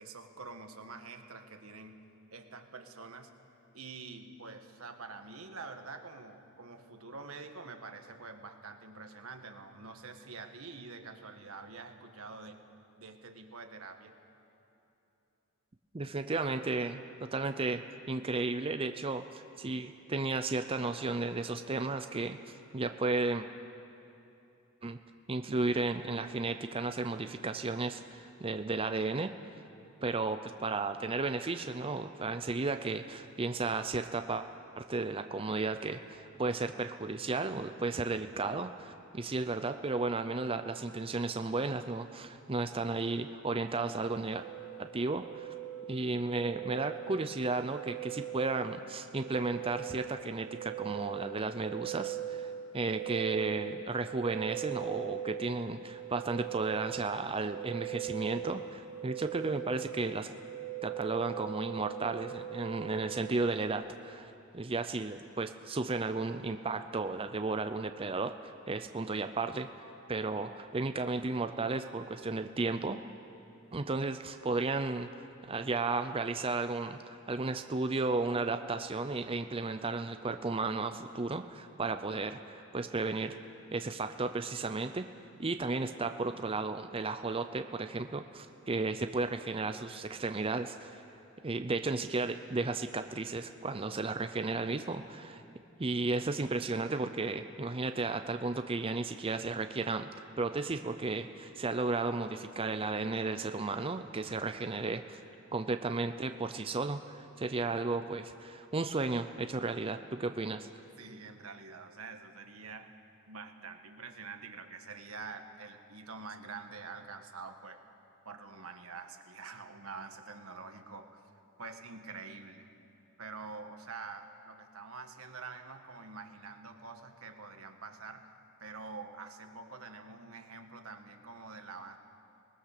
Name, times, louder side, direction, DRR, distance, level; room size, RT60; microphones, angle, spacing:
voice 1, 0.0-2.0 2.3-3.3 3.7-12.6 13.0-14.1 111.0-112.9 113.3-117.8 118.2-121.2 121.6-122.6 123.2-128.3 128.6-132.0, right 4 dB, 90° right, 6 dB, 1.6 m, -46 dB
voice 2, 15.9-23.5 24.8-25.0 25.3-29.3 30.0-34.5 34.8-44.4 44.8-45.5 45.9-60.3 60.8-69.7 70.1-73.0 73.7-83.4 83.7-85.0 85.4-91.0 91.4-95.4 95.8-105.2 105.5-110.7, right 3 dB, 25° right, 8 dB, 0.6 m, -34 dB
sound 1, 44.3-63.7, right 11 dB, 55° left, 1.8 m, -41 dB
25.0 x 19.5 x 6.7 m, 3.0 s
head